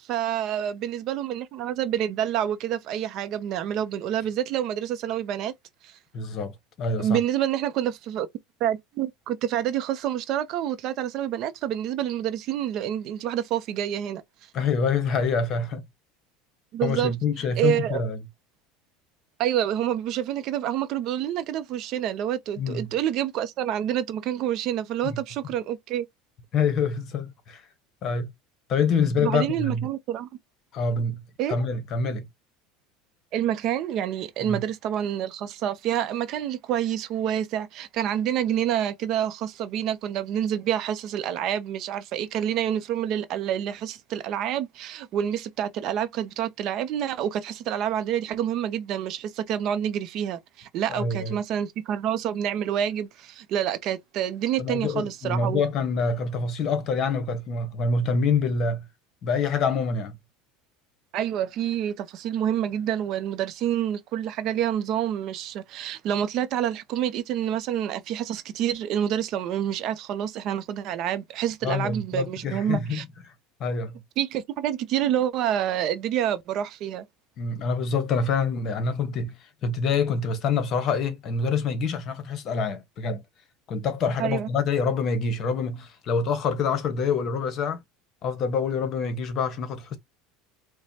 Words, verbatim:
فبالنسبة لهم إن إحنا مثلًا بنتدلّع وكده في أي حاجة بنعملها وبنقولها، بالذات لو مدرسة ثانوي بنات. بالضبط، أيوه صح. بالنسبة إن إحنا كنا في ف كنت في إعدادي كنت في إعدادي خاصة مشتركة وطلعت على ثانوي بنات، فبالنسبة للمدرسين ل أن أنتِ واحدة فافي جاية هنا. أيوه، أيوه دي حقيقة فعلًا. هُم بالضبط. شايفين شايفينكم آآ كده أيوه. أيوه، هُم بيبقوا شايفيننا كده ف هُم كانوا بيقولوا لنا كده في وشنا، اللي هو أنتم أنتم إمم. أنتم إيه اللي جايبكم أصلًا عندنا، أنتم مكانكم مش هنا، فاللي هو طَب شكرًا، أوكي. أيوه بالضبط، أيوه. طَب أنتِ بالنسبة لِك بقى وبعدين يعني المكان بصراحة آه بن إيه؟ كمّلي، كمّلي. المكان يعني إمم. المدارس طبعًا الخاصة فيها مكان كويس وواسع، كان عندنا جنينة كده خاصة بينا كنا بننزل بيها حصص الألعاب مش عارفة إيه، كان لينا uniform لل لحصة الألعاب، والميس بتاعة الألعاب كانت بتقعد تلاعبنا، وكانت حصة الألعاب عندنا دي حاجة مهمة جدًا، مش حصة كده بنقعد نجري فيها، لأ أيوه، وكانت أيوه. مثلًا في كراسة وبنعمل واجب، لا، لأ كانت الدنيا تانية الموضوع خالص الصراحة و الموضوع كان كان تفاصيل أكتر يعني وكانت م كانوا مهتمين بال بأي حاجة عمومًا يعني. أيوه، في تفاصيل مهمة جدًا، والمدرسين كل حاجة ليها نظام، مش لمّا طلعت على الحكومي لقيت إن مثلًا في حصص كتير المدرس لو م مش قاعد خلاص إحنا هناخدها ألعاب، حصة أيوه الألعاب ب بالضبط مش كده. مهمة. أيوه. في ك في حاجات كتير اللي هو الدنيا براح فيها. إمم، أنا بالضبط أنا فعلًا يعني أنا كنت في ابتدائي كنت باستنى بصراحة إيه، المدرس ما يجيش عشان آخد حصة ألعاب بجد، كنت أكتر حاجة أيوه. بافضل أدعي يا رب ما يجيش، يا رب م لو اتأخر كده عشر دقايق والّا ربع ساعة، أفضل بقى أقول يا رب ما يجيش بقى عشان آخد حص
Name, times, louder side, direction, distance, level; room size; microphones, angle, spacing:
voice 1, 0.1-5.5 5.8-5.9 7.0-8.3 8.6-14.2 16.7-17.2 17.6-18.0 19.4-26.1 29.2-30.3 31.4-31.6 33.3-55.6 61.1-73.0 74.2-77.1 84.2-84.5, right 10 dB, 50° right, 0.6 m, -28 dB
voice 2, 6.1-7.2 14.5-15.8 16.8-18.2 22.6-22.9 25.0-25.2 26.5-27.6 28.0-28.3 28.7-29.9 30.7-31.2 31.5-32.3 34.4-34.6 50.9-51.4 54.6-58.8 59.2-60.2 71.6-73.0 73.6-74.0 77.4-79.3 79.6-83.2 83.7-87.8 88.2-90.0, left 5 dB, 40° left, 1.0 m, -26 dB
4.9 x 2.1 x 2.8 m
supercardioid pair, 135°, 0 cm